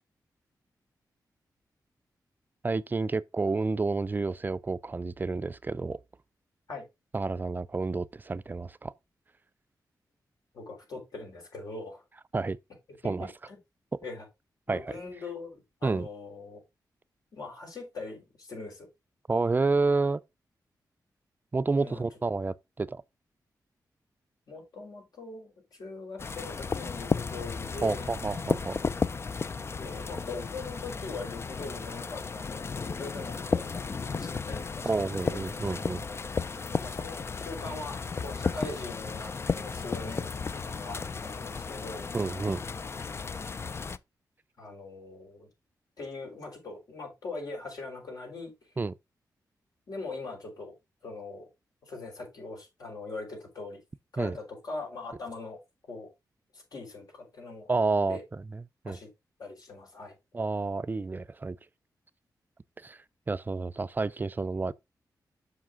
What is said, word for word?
最近結構運動の重要性をこう感じてるんですけど、はい。田原さんなんか運動ってされてますか？僕は太ってるんですけど、はい。そうなんですか。おで、はいはい。運動、あうん。のーまあ、走ったりしてるんですよ。あ、へえ。もともとそんもうちょ、なんはやってた。もともと中学生の時に陸上ははで、ははは。で、まあ、高校の時は陸上部じゃなかったんですけど、徐々にこう、走ったりとかしてうんうんて、うんうんうん。まあ、その習慣はこう社会人になって数年間はあったんですけど、うんうん。あのーっていう、まあちょっと、まあとはいえ走らなくなり、うん。でも今ちょっと、その、そうですね、さっきおしあの言われてた通り、うん。体とか、まあ、頭のこう、スッキリするとかっていうのもあっああ、そて、うやね。うん。走ったりしてます。はい。ああ、いいね、最近。いや、そうそうそう。最近その、まあ、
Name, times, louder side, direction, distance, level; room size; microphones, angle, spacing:
voice 1, 2.6-6.0 7.1-8.9 12.3-12.6 13.0-13.3 14.7-14.8 15.8-16.1 19.3-20.2 21.5-23.0 27.8-28.8 34.8-36.0 42.1-42.6 48.8-48.9 54.2-54.4 57.7-59.0 60.3-61.6 62.8-63.0 63.3-64.8, right 3 dB, 25° right, 0.5 m, -29 dB
voice 2, 10.5-12.0 13.0-13.6 14.0-14.3 14.7-16.6 17.3-18.9 21.8-22.0 24.5-28.1 29.8-34.9 35.2-35.4 36.7-40.3 40.6-42.0 44.6-45.5 46.0-48.5 49.9-50.7 51.0-51.5 51.8-53.8 54.1-55.6 55.9-56.1 56.5-57.7 58.1-58.2 58.9-59.1 59.4-60.2, left 3 dB, 65° left, 5.4 m, -41 dB
sound 1, 26.2-44.0, left 5 dB, 35° left, 0.4 m, -34 dB
7.6 x 5.8 x 3.8 m
wide cardioid pair, 110°, 7 cm